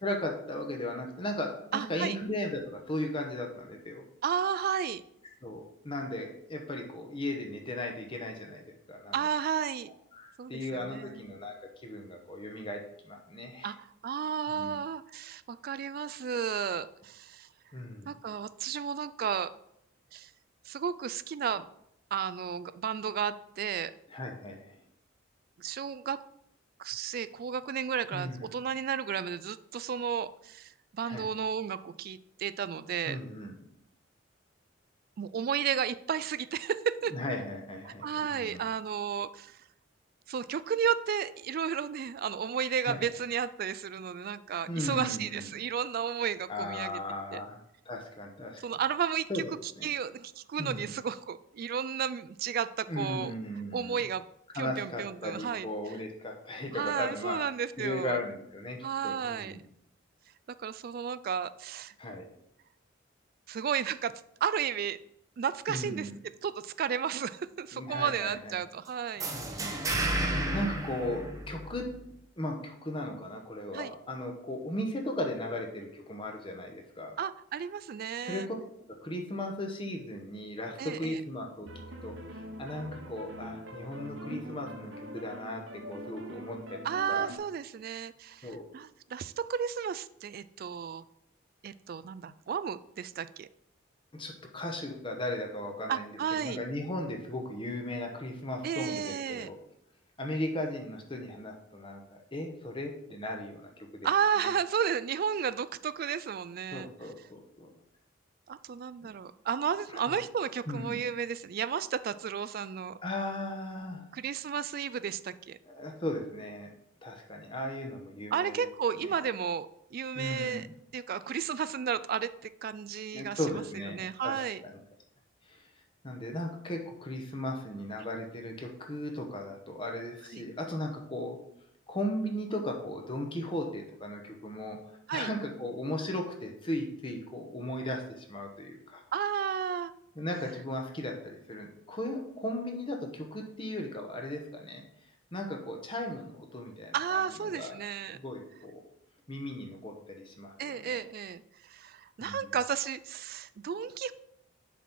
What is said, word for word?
辛かったわけではなくて、なんか、あ、確かインはい。フルエンザとかそういう感じだったんですよ。ああ、はい。そう、なんで、やっぱりこう、家で寝てないといけないじゃないですか、なんで。ああ、はい。そうですっていうあの時よね。のなんか気分がこう蘇ってきますね。あ、うん。ああ、分かります。うん。なんか私もなんか、すごく好きな、あの、がバンドがあってはいはい。小学生高学年ぐらいかうら大人にん。なるぐらいまでずっとそのバンドはい。の音楽を聴いてたのうんうでん。もう思い出がいっぱいすぎて。はいはいはいはい。はい、うん。あの、そう、曲によって色々ね、あの、思い出が別はい。にあったりするので、なんかうんうん忙しいです。うんうん。色んな思いが込み上げてきて。ああ、確かに確かに。そのアルバムいっきょく聴そうですね。きよ聴くのにすうん。ごくいろんな、違ったうんうんうんこう思いがぴょんうん。悲しぴょんぴょんかったり、とはい。こう嬉しかったりとか、多はい、分、まあ、そうなんです色々あよ。るんですよね、きっと。うはい。ん。だからそのなんかはい。すごいなんか、つある意味懐うかしいんですけど、ん。ちょっと疲れます。そこまではいはいはい。なっちゃうと、はい。なんかこう、曲ま、曲なのかな、これはい。は。あの、こう、お店とかで流れてる曲もあるじゃないですか。あ、ありますそれこね。そクリスマスシーズンにラストクリスええええ。マスを聴くと、あ、なんかこう、あ、日本のクリスマスの曲だなってこうすごく思ったりとああ、か。そうですね。そう。ララストクリスマスって、えっとえっと、なんだ、ワムでしたっけ？ちょっと歌手が誰だかわかんないんあ、ですけど、なんかはい。日本ですごく有名なクリスマええスソングでええええ。こう、アメリカ人の人に話すとなんか、「え、それ？」ってなるような曲ですよね。ああ、そうです。日本が独特ですもんね。そうそうそうそう。あとなんだろう、あのあの人の曲も有うん。名ですね。山下達郎さんのああ。クリスマスイブでしたっけ？あ、そうですね。確かに、ああいうのも有あれ結名です構今でね。も有う名っていん。うか、クリスマスになるとあれって感じがしえそうですますよね。ね。確かに確かはい。に。なんで、なんか結構クリスマスに流はい。れてる曲とかだとあれですはい。し、あとなんかこう、コンビニとかこうドンキホーテとかの曲も、はい。なんかこう面白くて、ついついこう思い出してしまうというか。ああ。なんか自分は好きだったりするんで、こういうコンビニだと曲っていうよりかはあれですかね、なんかこうチャイムの音みたいなああ、感じそうですのが、すね。ごいこう耳に残ったりしまえええすよね。えええ。なんかうん。私、ドンキ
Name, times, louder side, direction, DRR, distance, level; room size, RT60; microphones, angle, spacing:
voice 1, 0.0-4.0 5.4-9.2 10.1-13.7 14.5-14.8 17.7-18.1 24.1-24.8 28.1-28.4 31.1-31.3 33.1-33.6 37.1-38.6 42.8-43.1 44.7-45.5 46.5-47.6 47.8-48.6 49.3-49.4 49.8-49.9 50.6-50.9 52.9-54.0 54.5-57.4 57.8-58.8 59.0-59.6 62.0-62.3 65.7-66.1 67.7-68.6 69.3-69.8 70.0-71.8 72.4-77.2 78.2-78.5 79.0-81.7 82.0-82.1 82.6-86.8 87.1-87.3 88.4-88.7 94.1-99.5 100.2-102.0 102.3-104.1 104.4-104.5 106.7-107.7 109.0-109.1 109.9-110.2 110.7-111.0 113.0-114.1 115.7-116.7 117.0-118.6 119.0-119.1 120.1-120.7 123.1-124.8 125.5-125.6 126.0-131.4 131.9-134.8 135.1-139.0 140.1-144.8 145.3-147.8 148.1-148.8 149.3-151.0 152.2-152.5, left 1 dB, 25° left, 2 dB, 1.0 m, -37 dB
voice 2, 1.7-2.2 4.2-5.0 9.1-9.9 10.4-11.2 13.6-17.5 18.1-19.5 20.1-20.3 20.7-21.6 22.1-23.9 25.6-26.2 26.8-33.2 35.2-37.1 37.8-39.6 40.3-47.0 47.3-47.4 48.6-49.3 49.6-53.3 53.7-54.2 54.5-55.7 56.7-58.2 58.8-59.6 60.6-61.9 63.5-65.0 65.4-66.1 66.4-69.8 73.7-73.9 77.2-78.5 80.8-81.2 86.8-91.0 91.6-93.5 95.9-96.6 98.6-99.5 104.0-106.9 108.5-113.0 114.1-115.6 118.3-120.7 120.9-123.6 123.9-124.6 130.3-130.4 135.1-135.3 139.1-139.9 146.9-148.2 150.6-154.1, right 7 dB, 50° right, 15 dB, 0.3 m, -33 dB
sound 1, 69.2-71.9, right 1 dB, 15° right, 0.8 m, -32 dB
sound 2, 81.6-87.4, right 1 dB, 80° right, 1.1 m, -43 dB
7.1 x 4.3 x 4.5 m, 0.75 s
head